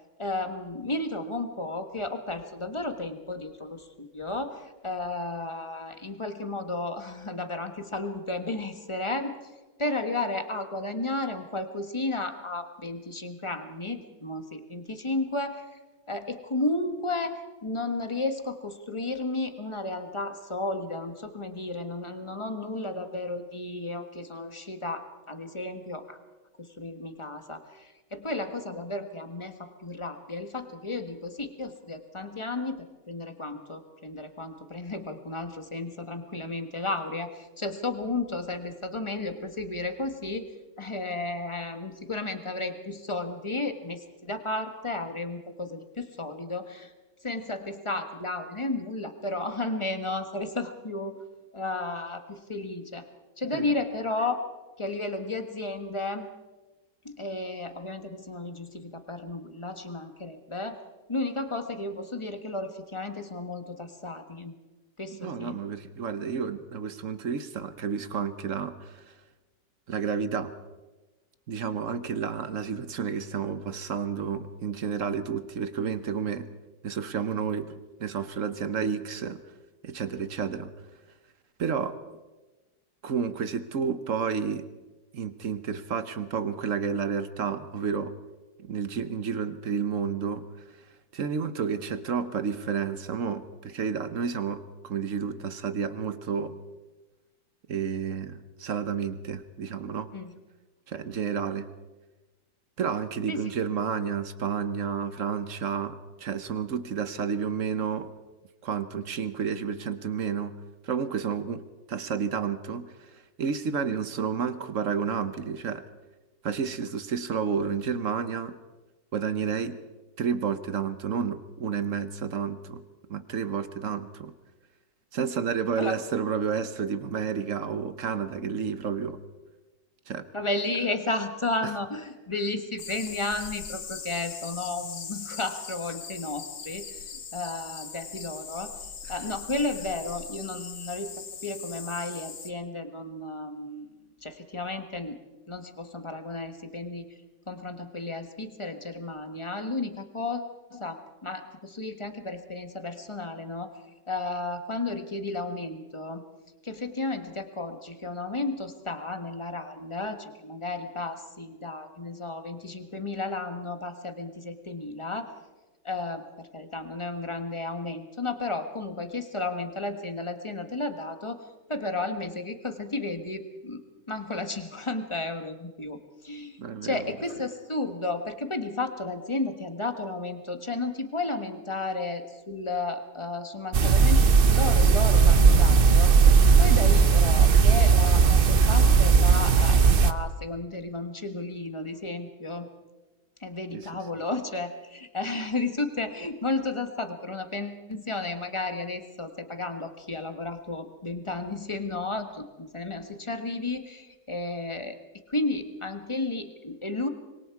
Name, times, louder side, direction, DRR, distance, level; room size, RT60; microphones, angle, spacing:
voice 1, 0.2-9.4 9.8-15.6 16.1-26.2 26.6-40.5 40.8-46.9 47.2-51.2 51.5-53.0 53.4-54.4 54.8-56.3 57.0-60.8 61.1-64.5 65.0-65.6 100.1-100.3 103.3-103.4 125.8-125.9 130.3-138.8 139.1-141.1 141.4-143.9 144.2-145.2 145.5-147.1 147.5-153.7 154.1-156.2 156.6-165.3 165.8-171.4 171.7-173.8 174.1-186.1 186.6-192.7 193.4-205.0 205.3-207.1, left 2 dB, 15° left, 7 dB, 1.2 m, -33 dB
voice 2, 65.2-69.1 69.9-70.5 71.5-76.5 76.8-77.7 78.0-79.4 79.8-80.7 81.6-82.0 83.0-84.7 85.1-88.1 88.6-90.4 91.1-96.5 97.7-100.1 100.9-101.7 102.8-108.1 108.6-110.5 110.8-111.6 111.9-115.8 116.4-118.6 119.1-119.8 120.2-122.8 123.1-124.3 125.1-129.2 130.1-130.3 131.6-131.7 176.6-177.1 193.7-193.9, right 6 dB, 50° right, 11 dB, 1.0 m, -30 dB
sound 1, 132.8-142.5, left 7 dB, 65° left, 2.1 m, -40 dB
sound 2, 183.7-190.1, right 5 dB, 85° right, 0.4 m, -17 dB
25.5 x 22.5 x 4.7 m, 1.2 s
omnidirectional pair, 2.2 m